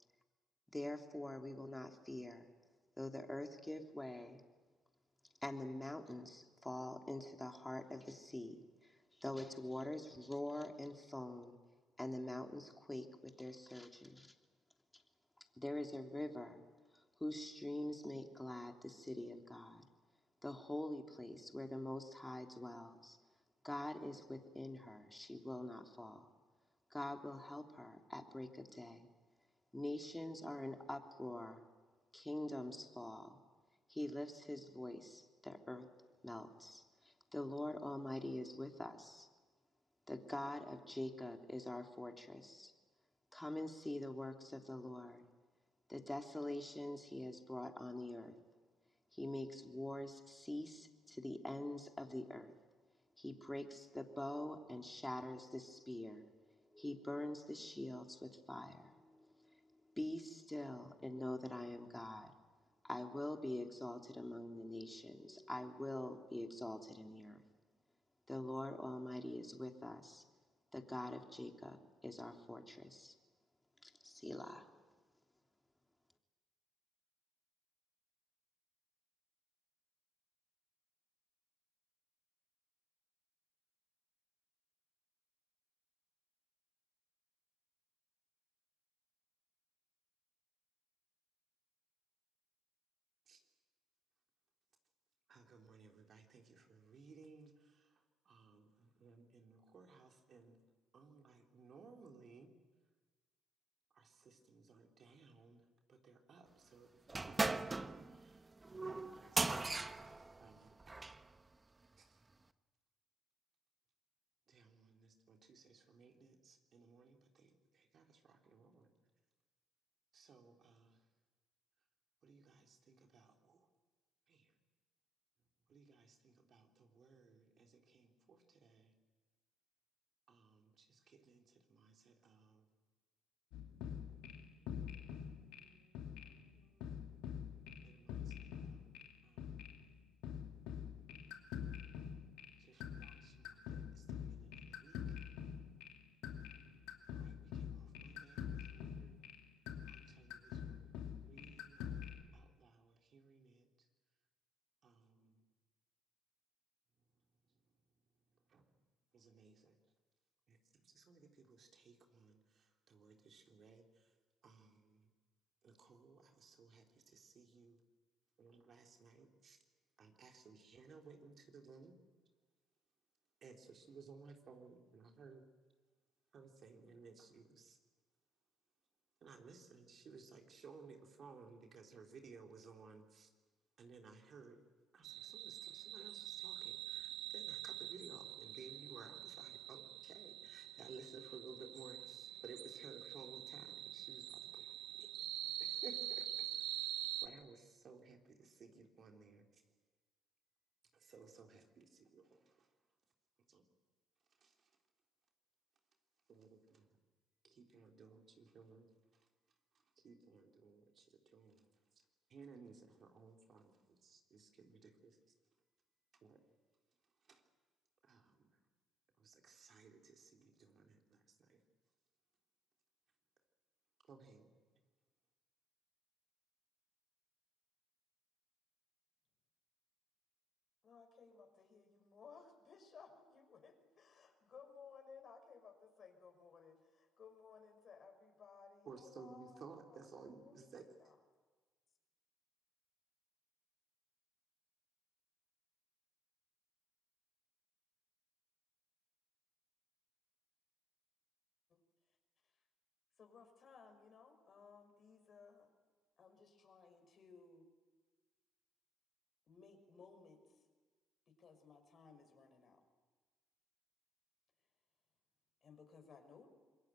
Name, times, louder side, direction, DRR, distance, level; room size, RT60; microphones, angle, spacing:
voice 1, 0.7-2.5 3.0-4.4 5.4-11.6 12.0-14.3 14.9-15.0 15.6-16.6 17.2-19.8 20.4-23.2 23.6-26.3 26.9-29.1 29.7-31.6 32.1-33.4 33.9-35.8 36.2-39.3 40.1-42.7 43.3-45.2 45.9-48.4 49.1-52.5 53.2-56.3 56.7-62.3 62.8-67.4 68.3-70.2 70.7-73.1 73.8-74.7, left 1 dB, 10° left, 3 dB, 3.2 m, -45 dB
voice 2, 95.3-100.6 100.9-102.5 103.9-111.2 112.0-112.2 114.5-118.9 120.1-121.1 122.2-123.7 124.3-124.6 125.7-128.9 130.3-132.7 134.1-134.2 134.4-136.9 137.8-139.8 142.6-145.2 146.7-149.3 149.8-153.9 154.8-155.4 157.5-157.6 158.3-158.7 159.1-159.8 160.5-164.1 164.4-165.1 165.6-167.8 168.4-169.6 170.0-172.0 173.4-175.4 176.3-177.8 179.2-183.3 183.8-184.6 184.9-194.6 194.9-195.3 195.6-197.0 197.2-199.6 200.9-202.7 203.5-203.6 204.4-204.7 206.3-207.0 207.4-209.3 210.0-215.3 216.1-216.4 217.2-217.5 218.0-218.6 219.2-221.6 224.0-224.5 238.9-240.9, right 4 dB, 55° right, 2 dB, 3.7 m, -60 dB
sound 1, 107.1-111.2, right 3 dB, 25° right, 1.1 m, -39 dB
sound 2, 133.5-152.2, left 8 dB, 80° left, 2.7 m, -47 dB
sound 3, 185.0-197.3, right 14 dB, 80° right, 1.0 m, -46 dB
voice 3, 230.8-239.6 239.9-240.1 240.3-240.7 241.0-241.1 251.7-251.8 253.2-255.7 256.2-257.7 259.5-260.7 261.3-262.8 265.6-266.5, left 5 dB, 55° left, 6 dB, 5.7 m, -60 dB
26.5 x 22.0 x 9.3 m, 1.4 s
supercardioid pair, 60°, 0 cm